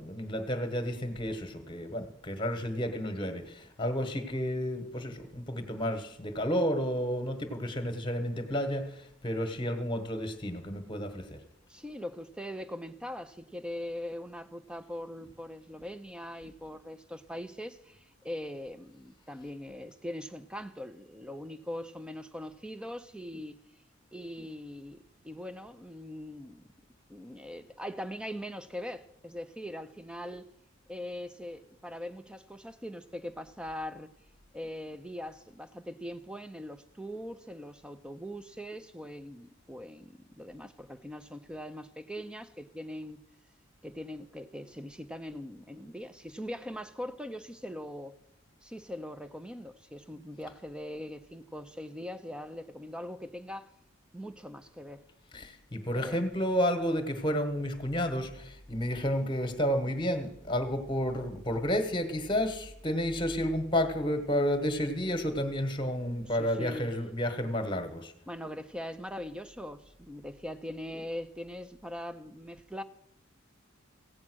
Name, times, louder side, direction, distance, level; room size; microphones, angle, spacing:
voice 1, 0.0-11.4 55.3-68.1, equal, 25° left, 1.3 m, -31 dB
voice 2, 11.7-23.6 24.1-26.6 27.1-30.5 30.9-34.1 34.5-43.2 43.8-48.2 48.6-53.7 54.1-55.0 55.9-56.2 66.2-66.9 68.3-72.8, left 1 dB, 5° right, 0.5 m, -41 dB
15.5 x 8.8 x 6.2 m
head